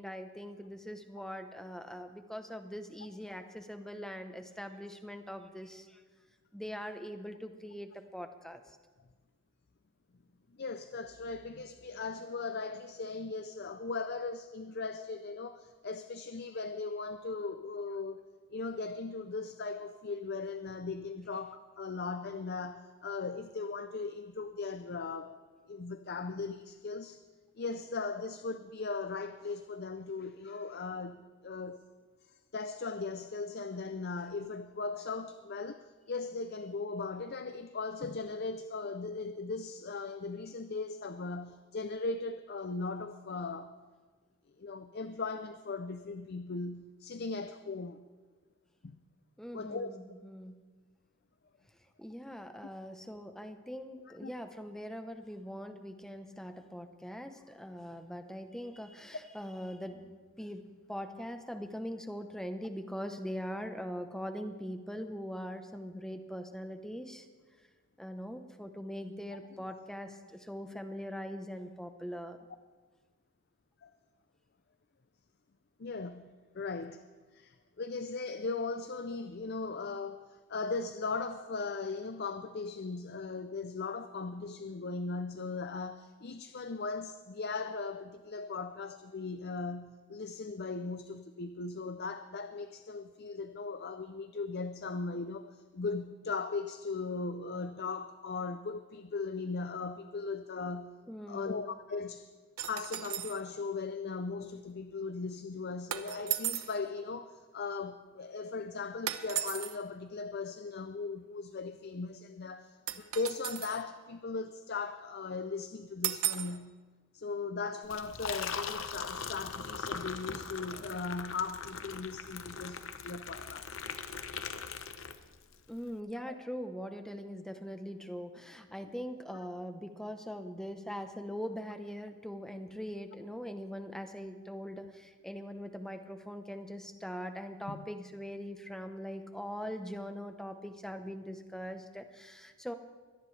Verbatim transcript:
I think this is what, uh, uh, because of this easy accessible and establishment of this, they are able to create a podcast. Yes, that's right. Because we, as you were rightly saying, yes, uh, whoever is interested, you know, especially when they want to, uh, you know, get into this type of field wherein uh, they can talk a lot, and uh, uh, if they want to improve their uh, vocabulary skills, yes, uh, this would be a right place for them to, you know, uh, uh, test on their skills, and then uh, if it works out well, yes, they can go about it. And it also generates uh, th- th- this uh, in the recent days have uh, generated a lot of uh, you know employment for different people sitting at home. What do you say? Mm-hmm. Yeah, uh, so I think, yeah, from wherever we want, we can start a podcast. Uh, but I think uh, uh, the pe- podcasts are becoming so trendy because they are uh, calling people who are some great personalities, you know, for to make their podcast so familiarized and popular. Yeah, right. Because they, they also need, you know, uh, uh, there's a lot of, uh, you know, competitions. Uh, there's a lot of competition going on. So uh, each one wants their uh, particular podcast to be uh, listened by most of the people. So that, that makes them feel that, no, uh, we need to get some, uh, you know, good topics to uh, talk, or good people. I mean, uh, uh, people with uh, uh, Hmm. knowledge has to come to our show, wherein uh, most of the people would listen to us. And at least by, you know, uh, if, for example, if we are calling a particular person uh, who, who is very famous, and uh, based on that, people will start uh, listening to this one. So that's one of the you know, stra- strategies that they use to uh, have people listening to this particular podcast. Mm, yeah, true. What you're telling is definitely true. I think uh, because of this, as a low barrier to entry, it you know anyone, as I told, anyone with a microphone can just start, and topics vary from like all genre topics are being discussed. So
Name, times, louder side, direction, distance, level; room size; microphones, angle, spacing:
voice 1, 0.0-6.0 6.5-8.8 49.4-50.6 52.0-60.6 60.9-67.3 68.0-72.4 101.1-101.5 125.7-142.7, equal, ahead, 0.9 m, -42 dB
voice 2, 10.6-18.2 18.5-25.4 25.7-27.2 27.6-31.9 32.2-43.7 44.6-48.0 48.8-49.0 49.5-49.9 54.2-54.3 73.8-73.9 75.8-76.3 76.5-101.0 101.3-102.3 102.6-116.7 117.1-123.7 126.3-126.4 129.3-129.4 137.7-137.9, left 4 dB, 45° left, 0.5 m, -38 dB
sound 1, 102.6-103.4 105.9-106.8 109.1-109.7 112.9-113.8 116.0-116.6, right 12 dB, 80° right, 0.9 m, -35 dB
Liquid, 117.8-125.5, left 6 dB, 65° left, 0.9 m, -40 dB
23.5 x 17.5 x 3.3 m
head